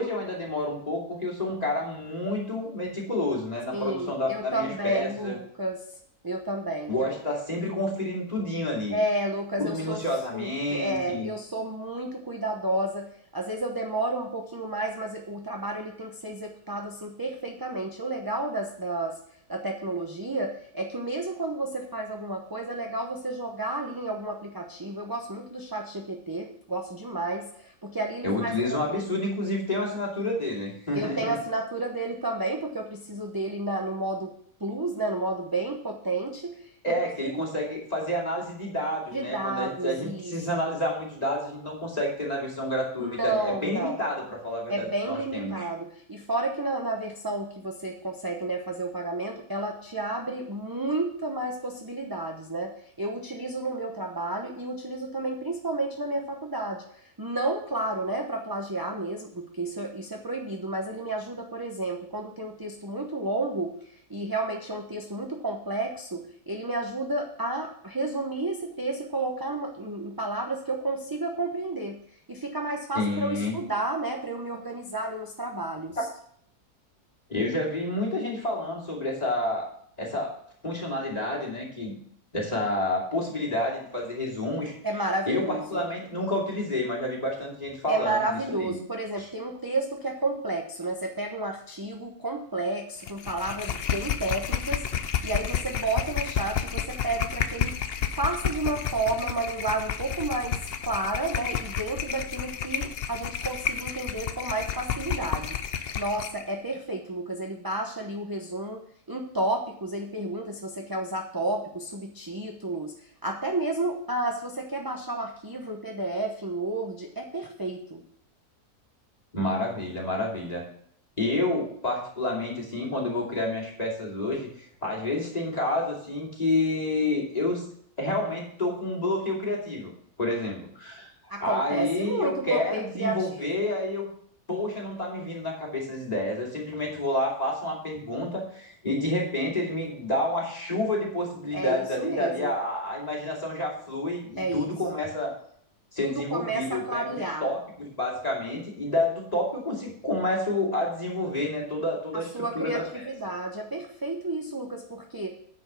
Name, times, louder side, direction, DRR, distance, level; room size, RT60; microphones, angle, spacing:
voice 1, 0.0-5.3 6.9-9.0 9.6-11.3 28.2-31.3 36.8-45.7 72.9-73.5 77.3-79.7 80.0-80.3 80.6-82.0 82.3-84.7 85.3-88.8 89.2-89.3 119.3-120.6 121.2-127.7 128.0-129.9 130.2-131.1 131.4-134.1 134.5-145.4 145.9-153.0, left 1 dB, 25° left, -3 dB, 2.7 m, -29 dB
voice 2, 3.7-5.8 6.2-7.1 8.9-10.0 10.3-13.1 13.3-19.2 19.5-29.1 30.9-34.3 34.6-37.5 39.1-40.6 43.0-44.0 44.7-72.0 72.3-76.0 84.8-85.9 87.9-97.7 98.1-105.6 106.0-108.8 109.1-118.0 131.3-133.5 141.5-142.6 144.4-144.7 146.0-147.4 152.1-155.3, right 2 dB, 20° right, 1 dB, 0.7 m, -31 dB
sound 1, 93.0-106.4, left 8 dB, 60° left, 0.6 m, -31 dB
9.6 x 5.3 x 6.8 m, 0.63 s
omnidirectional pair, 1.7 m